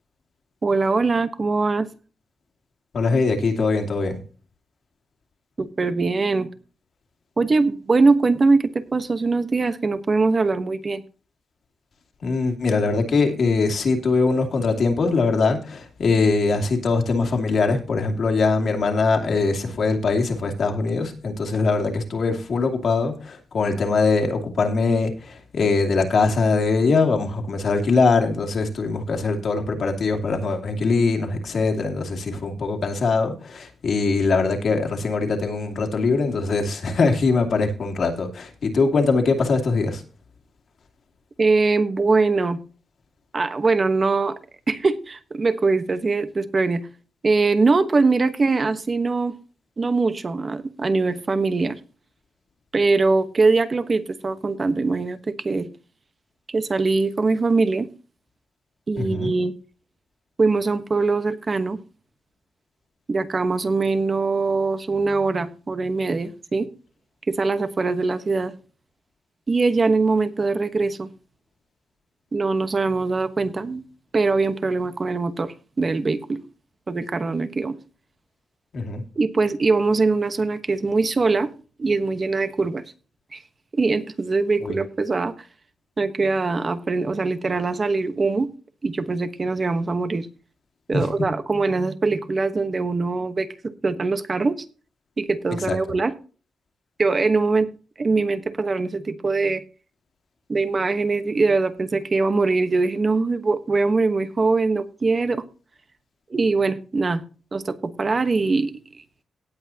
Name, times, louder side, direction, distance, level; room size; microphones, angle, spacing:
voice 1, 0.6-1.9 5.6-6.5 7.4-11.0 41.4-42.6 43.3-44.3 44.7-46.9 47.2-49.3 49.8-51.8 52.7-55.7 56.5-57.9 58.9-59.5 60.4-61.8 63.1-66.7 67.3-68.5 69.5-71.1 72.3-73.8 74.1-76.4 76.9-77.8 79.2-81.5 81.8-82.8 83.3-83.4 83.7-85.3 86.0-88.5 88.8-90.3 90.9-93.5 93.8-94.6 95.2-96.1 97.0-97.7 98.0-99.6 100.5-105.4 106.3-107.2 107.5-108.7, right 3 dB, 30° right, 1.1 m, -22 dB
voice 2, 2.9-4.1 12.2-40.0 59.0-59.3 78.7-79.0 84.6-84.8 90.9-91.1 95.7-95.8, left 4 dB, 55° left, 2.5 m, -22 dB
18.0 x 8.1 x 2.8 m
wide cardioid pair, 125°, 0 cm